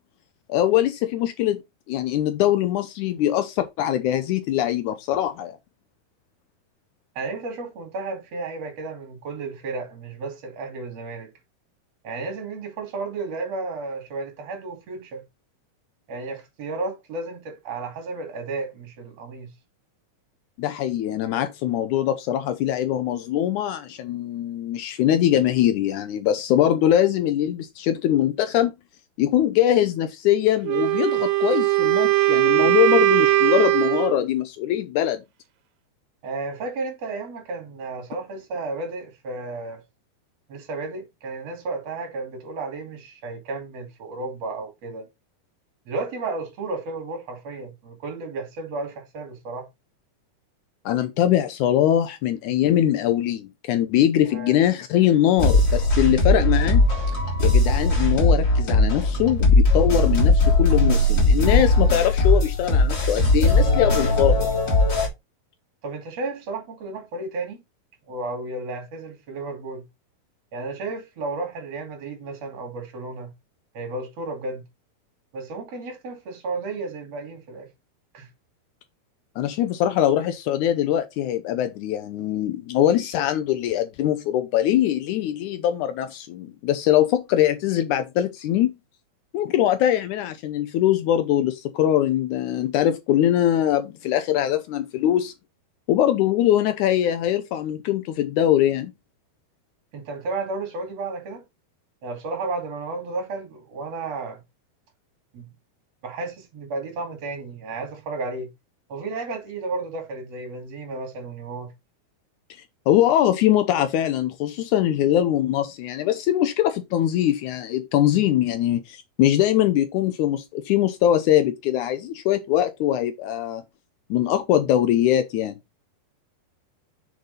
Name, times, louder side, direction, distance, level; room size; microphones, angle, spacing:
voice 1, 0.5-1.6 1.9-5.6 20.6-28.7 29.2-35.2 50.9-56.8 57.4-64.5 79.4-88.8 89.3-95.3 95.9-98.9 112.9-123.6 124.1-125.6, left 11 dB, 85° left, 1.7 m, -22 dB
voice 2, 7.1-11.3 12.0-15.2 16.1-19.5 36.2-39.8 40.5-45.1 45.9-49.7 54.3-54.6 65.8-67.6 68.1-69.8 70.5-73.3 73.7-74.6 75.3-77.7 78.1-78.3 99.9-101.4 102.0-104.4 105.3-105.5 106.0-108.5 108.9-111.7, right 3 dB, 45° right, 3.3 m, -33 dB
Wind instrument woodwind instrument, 30.6-34.2, right 17 dB, 70° right, 2.5 m, -19 dB
sound 1, 55.4-65.1, left 2 dB, 30° left, 3.4 m, -19 dB
6.6 x 6.5 x 4.1 m
omnidirectional pair, 4.4 m